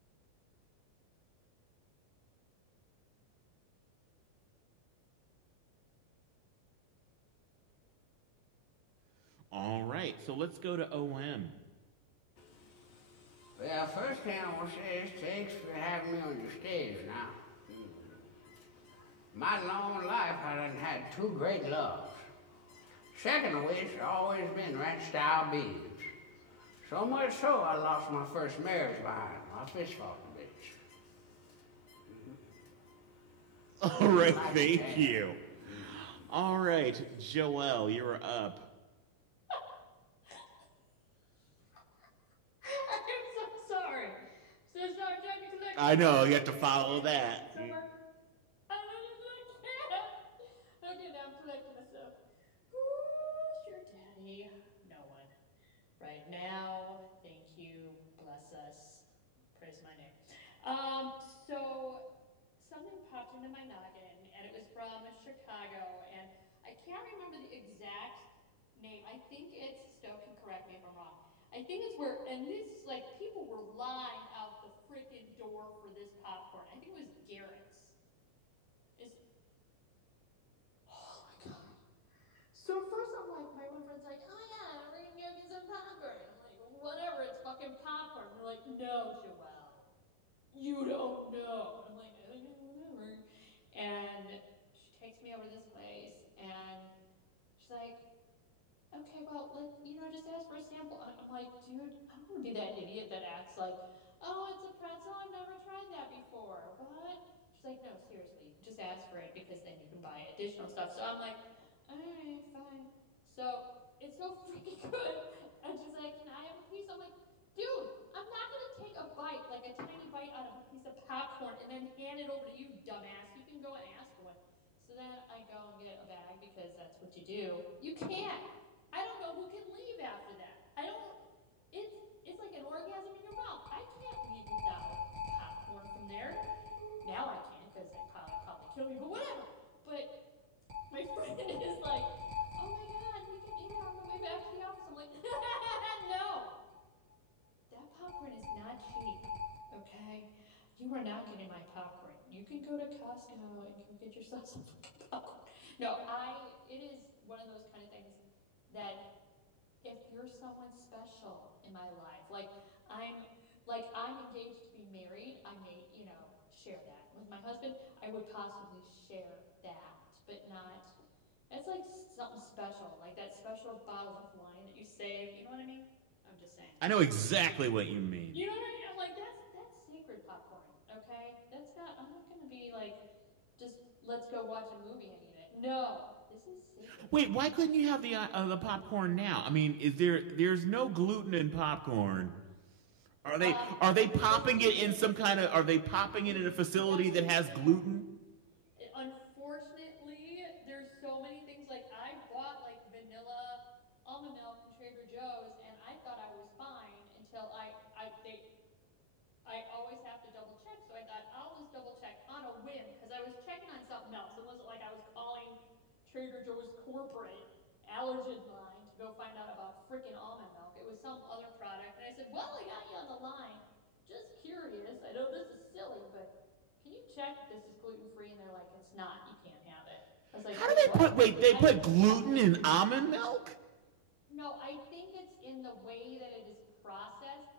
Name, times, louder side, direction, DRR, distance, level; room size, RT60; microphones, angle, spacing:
voice 1, 9.5-11.5 33.8-35.3 35.7-38.5 45.8-47.7 176.8-178.3 186.9-192.3 193.2-193.5 193.8-198.1 230.5-233.5, right 10 dB, 85° right, 10 dB, 3.0 m, -30 dB
voice 2, 12.4-35.2 35.6-36.4, left 4 dB, 80° left, 3 dB, 4.6 m, -38 dB
voice 3, 41.7-42.1 42.6-47.3 47.5-47.9 48.7-52.1 52.7-55.3 55.6-55.7 56.0-59.0 59.6-62.0 62.6-66.3 66.6-68.1 68.8-77.9 79.0-79.1 80.9-81.7 82.1-89.8 90.5-94.4 94.7-96.9 97.6-97.9 98.9-107.2 107.6-112.9 113.3-113.6 114.0-117.1 117.6-117.9 118.1-124.3 124.9-128.4 128.9-131.1 131.7-131.9 132.2-134.9 135.3-136.3 137.0-139.4 139.8-140.1 140.9-142.0 142.3-146.5 147.7-149.1 149.7-154.6 155.1-158.1 158.7-159.0 159.8-170.0 170.3-170.8 171.5-175.9 176.2-176.8 178.3-182.9 183.6-183.7 184.0-187.3 193.4-193.7 194.3-195.1 196.3-197.8 198.8-203.6 204.1-208.4 209.4-215.6 216.1-217.4 217.9-223.6 224.1-226.3 226.8-230.0 230.3-231.1 231.5-231.6 232.1-232.4 234.3-236.5 236.8-237.4, left 2 dB, 60° left, -1 dB, 6.3 m, -45 dB
sound 1, 132.0-132.1 132.3-132.4 133.3-139.1 139.3-139.4 140.7-146.8 147.1-147.2 148.1-149.6, left 6 dB, 30° right, 6.5 m, -43 dB
29.0 x 26.5 x 4.9 m, 1.2 s
omnidirectional pair, 4.1 m